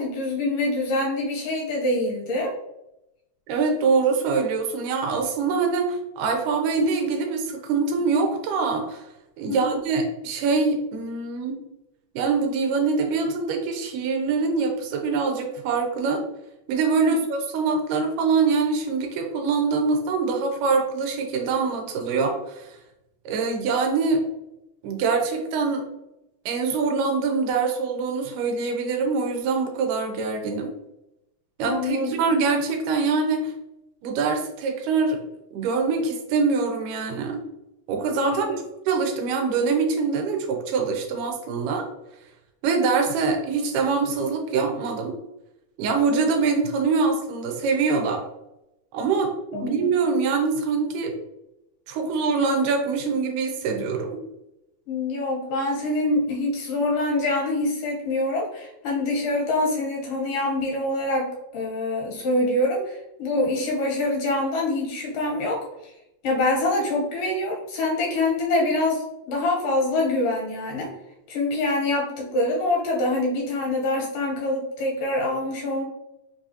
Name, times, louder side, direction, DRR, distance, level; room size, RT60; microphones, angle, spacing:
voice 1, 0.0-2.5 9.5-9.7 17.0-17.2 31.6-32.1 38.2-38.6 49.6-49.9 54.9-61.3 61.5-65.6 66.2-70.9 71.3-75.8, left 2 dB, 80° left, -2 dB, 2.6 m, -25 dB
voice 2, 3.5-9.0 9.4-11.5 12.2-16.2 16.7-22.8 23.3-24.2 24.8-25.8 26.5-30.7 31.6-33.5 34.0-35.2 35.5-37.4 37.9-38.5 38.9-41.9 42.6-45.2 45.8-48.2 48.9-51.1 51.9-54.2, right 4 dB, 85° right, 3 dB, 2.3 m, -24 dB
5.4 x 2.5 x 2.7 m, 0.88 s
omnidirectional pair, 3.7 m